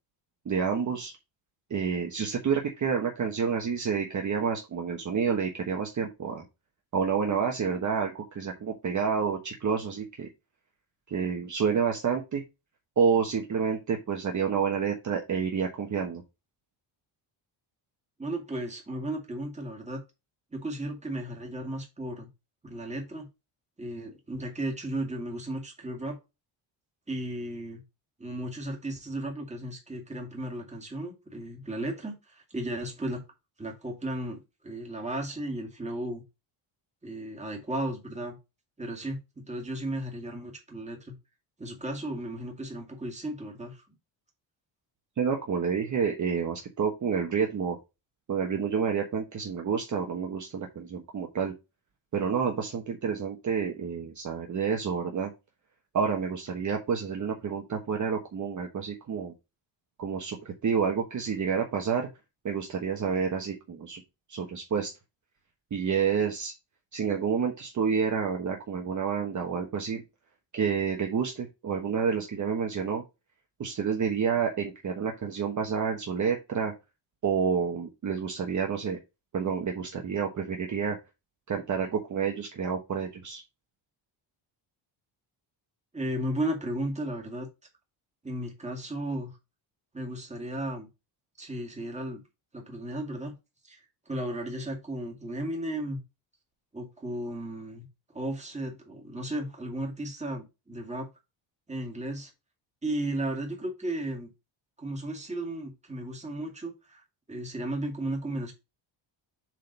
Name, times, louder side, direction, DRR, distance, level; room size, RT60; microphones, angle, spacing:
voice 1, 0.4-1.1 1.7-6.4 6.9-10.3 11.1-12.4 13.0-16.2 45.2-47.8 48.3-51.5 52.1-55.3 55.9-59.3 60.0-62.1 62.4-64.0 64.3-64.9 65.7-66.5 66.9-70.0 70.5-73.0 73.6-76.7 77.2-79.0 79.3-81.0 81.5-83.4, right 6 dB, 35° right, 2 dB, 1.2 m, -29 dB
voice 2, 18.2-20.0 20.5-22.3 22.6-23.3 23.8-26.2 27.1-27.8 28.2-33.2 33.6-36.2 37.0-38.4 38.8-41.2 41.6-44.0 85.9-87.5 88.2-89.4 89.9-90.9 91.4-92.2 92.5-93.3 93.6-96.0 96.7-97.9 98.1-101.1 101.7-102.3 102.8-104.3 104.8-107.0 107.3-108.5, right 1 dB, 15° right, 0 dB, 2.3 m, -35 dB
7.5 x 3.9 x 4.0 m, 0.25 s
cardioid pair, 150°, 48 cm